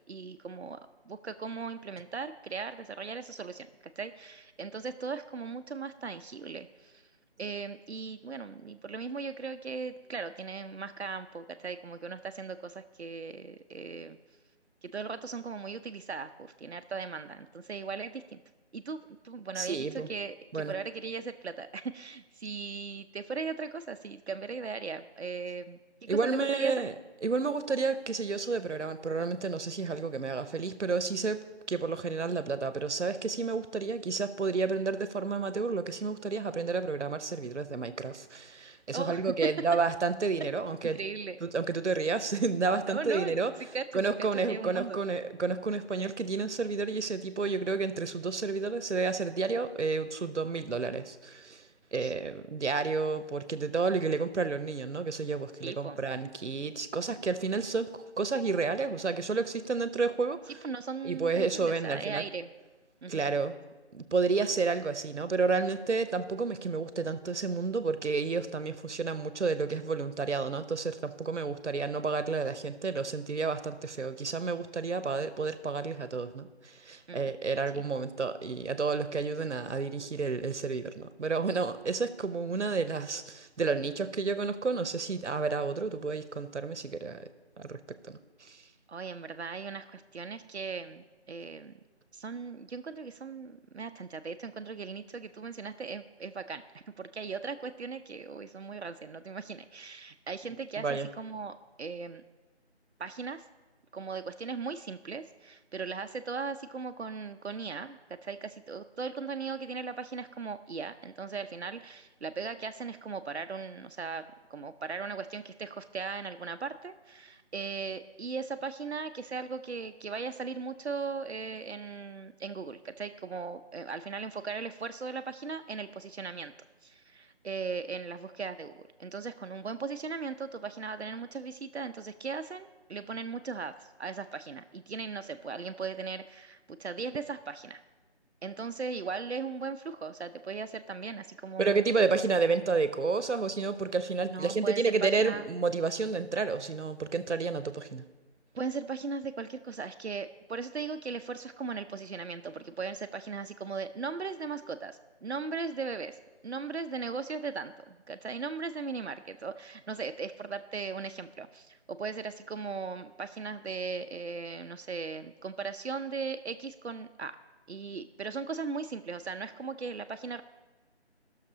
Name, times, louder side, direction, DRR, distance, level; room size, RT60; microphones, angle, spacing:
voice 1, 0.1-0.8 1.1-3.7 4.0-7.0 7.4-14.2 14.8-18.4 18.7-25.8 26.1-26.7 38.9-39.3 40.9-41.4 42.9-43.3 43.7-45.0 52.0-52.2 55.6-56.0 60.6-62.5 63.0-63.3 77.1-77.3 88.9-91.7 92.1-102.2 103.0-103.4 103.9-114.2 114.5-126.5 126.8-137.8 138.4-141.9 144.2-145.5 148.5-156.2 156.4-167.4 167.7-170.4, right 5 dB, 70° right, 9 dB, 0.7 m, -38 dB
voice 2, 19.6-20.1 20.5-20.7 26.1-27.0 27.2-31.4 31.7-41.0 41.4-43.5 43.9-51.6 51.9-60.5 61.0-62.2 63.1-63.6 63.9-87.3 87.6-88.2 88.5-88.6 100.8-101.1 141.6-148.0, right 4 dB, 90° right, 12 dB, 1.0 m, -30 dB
15.0 x 6.6 x 5.0 m, 1.2 s
figure-of-eight pair, 170°, 34 cm